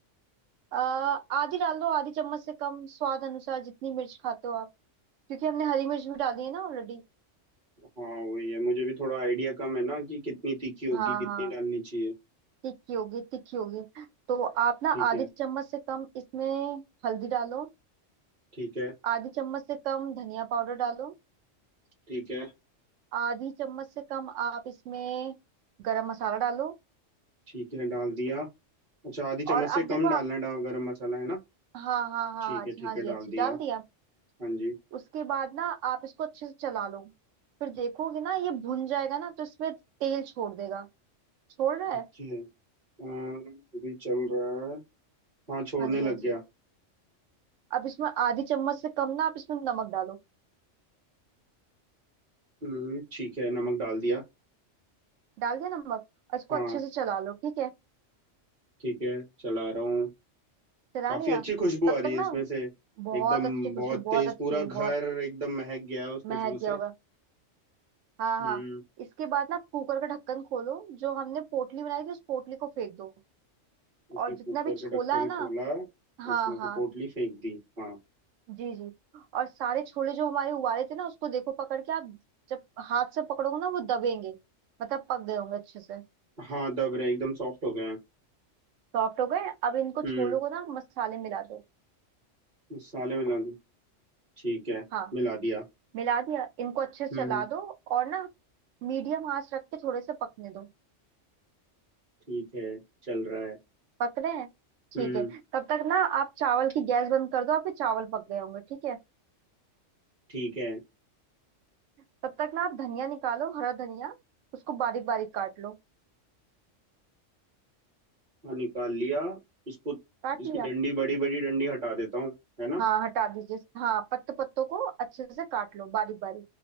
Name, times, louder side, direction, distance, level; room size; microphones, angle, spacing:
voice 1, 0.7-4.7 5.3-7.0 10.9-11.5 12.6-16.1 16.3-17.7 19.0-21.1 23.1-25.3 25.8-26.7 29.5-30.2 31.7-33.8 34.9-37.0 37.6-40.9 41.6-42.1 45.8-46.4 47.7-50.2 55.4-56.0 56.3-57.7 60.9-61.4 62.0-62.4 63.0-63.5 63.9-64.9 66.2-66.9 68.2-68.6 69.0-73.1 74.2-75.5 76.2-76.8 78.5-82.2 82.5-84.4 84.9-86.0 88.9-91.6 94.9-95.1 95.9-98.3 98.8-100.7 104.0-104.5 105.0-105.2 105.5-109.0 112.2-114.2 114.7-115.8 120.2-120.7 122.8-126.4, right 8 dB, 85° right, 1.0 m, -31 dB
voice 2, 8.0-12.1 14.9-15.3 18.6-18.9 22.1-22.5 27.5-28.5 29.0-31.4 32.5-33.6 34.4-34.7 42.2-42.5 43.0-44.8 45.5-46.4 52.6-54.2 56.5-56.8 58.8-60.1 61.1-62.7 63.1-66.8 68.4-68.8 74.1-74.2 74.5-75.8 76.2-78.0 86.4-88.0 90.0-90.4 92.7-93.5 94.4-94.8 95.1-95.6 97.1-97.4 102.3-102.8 103.1-103.6 104.9-105.3 110.3-110.8 118.4-119.4 119.7-120.0 120.3-122.3 122.6-122.8, right 1 dB, 40° right, 1.1 m, -32 dB
2.5 x 2.0 x 2.7 m
omnidirectional pair, 1.3 m